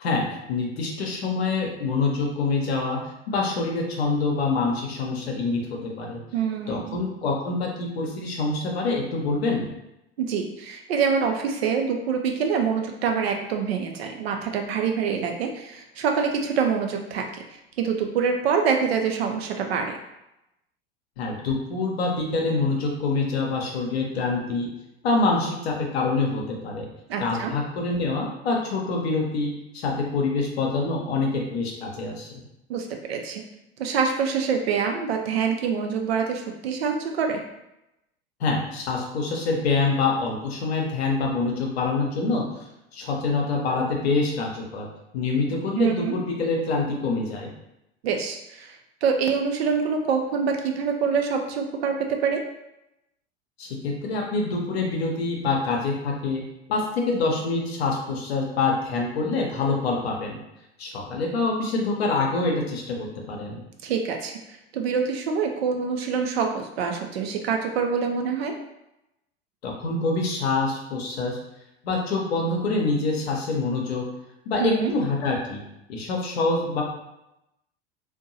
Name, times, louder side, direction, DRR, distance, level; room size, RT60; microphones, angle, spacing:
voice 1, 0.0-3.0 3.3-6.2 6.7-9.7 21.2-24.7 25.0-26.9 27.2-32.4 38.4-42.5 42.9-44.9 45.1-47.5 53.6-56.4 56.7-60.4 60.8-63.6 69.6-71.4 71.8-74.1 74.5-75.6 75.9-76.8, left 3 dB, 70° left, 0 dB, 0.7 m, -26 dB
voice 2, 6.3-7.0 10.2-17.4 17.8-20.0 27.1-27.5 32.7-33.4 33.8-37.4 45.7-46.1 48.0-52.4 63.8-64.4 64.7-68.6 74.6-74.9, right 6 dB, 70° right, 3 dB, 0.5 m, -25 dB
2.6 x 2.2 x 2.6 m, 0.89 s
figure-of-eight pair, 75°, 32 cm